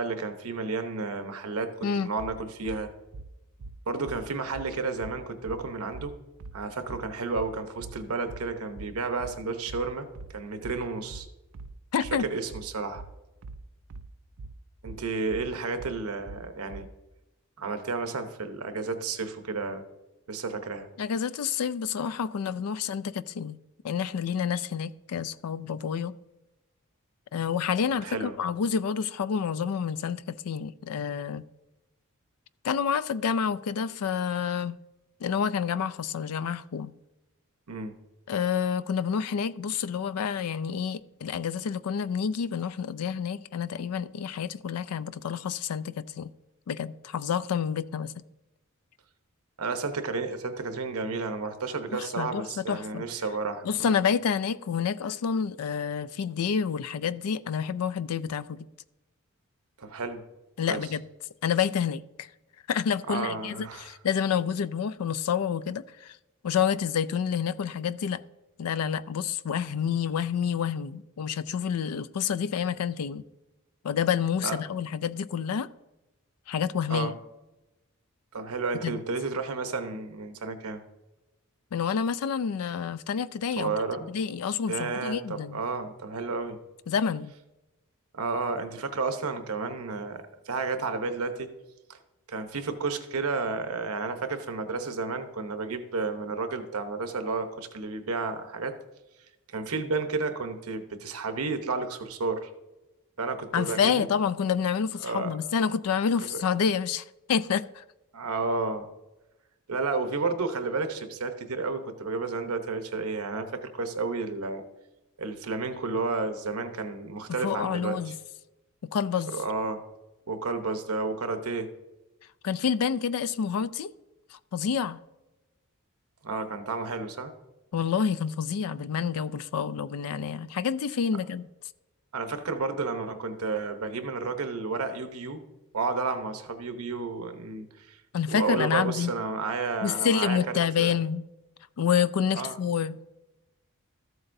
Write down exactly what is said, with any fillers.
اللي كان فيه مليان محلات كنا امم بنقعد ناكل فيها. برضو كان في محل كده زمان كنت باكل من عنده، انا فاكره كان حلو قوي، كان في وسط البلد كده، كان بيبيع بقى سندوتش شاورما كان مترين ونص. مش فاكر اسمه الصراحة. انت ايه الحاجات اللي يعني عملتيها مثلا في الاجازات الصيف وكده لسه فاكراها؟ اجازات الصيف بصراحة كنا بنروح سانتا كاترين، لان احنا لينا ناس هناك صحاب بابايا. آه، وحاليا على فكرة حلو. مع جوزي برضه صحابه معظمهم من سانتا كاترين. آه، كانوا معاه في الجامعة وكده، ف لان هو كان جامعة خاصة مش جامعة حكومة. امم. آه كنا بنروح هناك. بص اللي هو بقى يعني ايه الاجازات اللي كنا بنيجي بنروح نقضيها هناك. انا تقريبا ايه حياتي كلها كانت بتتلخص في سانت كاترين، بجد حافظاها اكتر من بيتنا مثلا. انا سانتا كاترين سانتا كاترين جميله، انا ما رحتش قبل كده تحفة الصراحه، تحفة بس يعني تحفة. نفسي ابقى اروح. بص انا بايتة هناك، وهناك اصلا آه في الدير والحاجات دي، انا بحب اروح الدير بتاعكم جدا. طب حلو. لا كويس. بجد انا بايتة هناك. انا في كل اه. اجازة لازم انا وجوزي نروح ونتصور وكده، وشجرة الزيتون اللي هناك والحاجات دي. لا لا لا لا، بص وهمي وهمي وهمي، ومش هتشوف القصة دي في أي مكان تاني. وجبل موسى بقى اه. والحاجات دي كلها حاجات وهمية. آه. طب حلو، انت بجد. ابتديتي تروحي مثلا من سنه كام؟ من وأنا مثلا آه، في تانية ابتدائي أو تالتة صغيره. ابتدائي، أصلا صغيرة ياه، طب جدا. اه طب حلو قوي. زمن. اه اه، انت فاكره اصلا كمان آه، في حاجات على بالي دلوقتي. كان في في الكشك كده، آه، يعني انا فاكر في المدرسه زمان كنا بجيب آه، من الراجل بتاع المدرسه اللي هو الكشك اللي بيبيع حاجات. كان في البان كده كنت بتسحبيه يطلع لك صرصور. فانا كنت عارفاه بجيبه. طبعا، كنا بنعمله في صحابنا، بس آه أنا كنت بعمله في كنت السعودية مش هنا. اه لا لا، وفي برضه خلي بالك شيبسيات كتير قوي كنت بجيبها زمان، دلوقتي مبقتش الاقيها. يعني انا فاكر كويس قوي ال- الفلامينكو اللي هو زمان كان مختلف عن وفوق دلوقتي. لوز وكلبز. اه، وكلبس ده وكاراتيه. وكان في البان كده اسمه هارتي، فظيع. اه كان طعمه حلو صح. والله كان فظيع، بالمانجا وبالفراولة وبالنعناع. الحاجات دي فين بجد؟ انا فاكر برضه لما كنت بجيب من الراجل ورق يوجيو واقعد العب مع اصحابي يوجيو، انا فاكره واقول له بقى الالعاب بص دي، انا معايا انا والسلم معايا كارت. والتعبان، وكونكت اه فور.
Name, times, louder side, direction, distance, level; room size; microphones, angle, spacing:
voice 1, 0.0-1.7 2.0-2.9 3.9-6.2 6.5-11.3 12.0-13.0 14.8-16.9 17.6-19.8 20.3-20.9 28.0-28.3 37.7-37.9 49.6-53.9 59.8-60.2 60.7-60.8 63.1-63.9 74.4-74.6 76.9-77.1 78.3-80.8 83.6-84.1 84.7-86.6 88.1-91.5 91.9-92.0 92.3-98.7 99.5-102.5 103.2-104.1 105.0-105.4 108.1-108.9 109.7-114.6 115.2-118.1 119.3-119.8 120.3-121.7 126.2-127.3 132.1-135.4 135.7-138.0 138.3-140.4 140.8-140.9 142.3-142.6, right 3 dB, 85° right, 0.9 m, -31 dB
sound 1, 2.2-17.0, right 3 dB, 65° right, 0.5 m, -43 dB
voice 2, 11.9-12.3 21.0-23.6 23.8-26.2 27.3-31.4 32.6-34.8 35.2-36.9 38.3-46.3 46.7-48.2 51.9-53.0 53.6-58.7 60.6-61.0 61.4-62.3 62.7-66.1 66.4-68.2 68.6-73.2 73.8-75.7 76.5-77.1 78.8-79.0 81.7-83.7 84.1-85.6 86.9-87.3 103.5-107.8 117.3-118.2 118.9-119.3 122.4-123.9 124.5-125.0 127.7-131.5 138.1-139.1 139.8-141.2 141.8-143.0, left 7 dB, 90° left, 0.4 m, -28 dB
13.5 x 7.9 x 2.6 m
head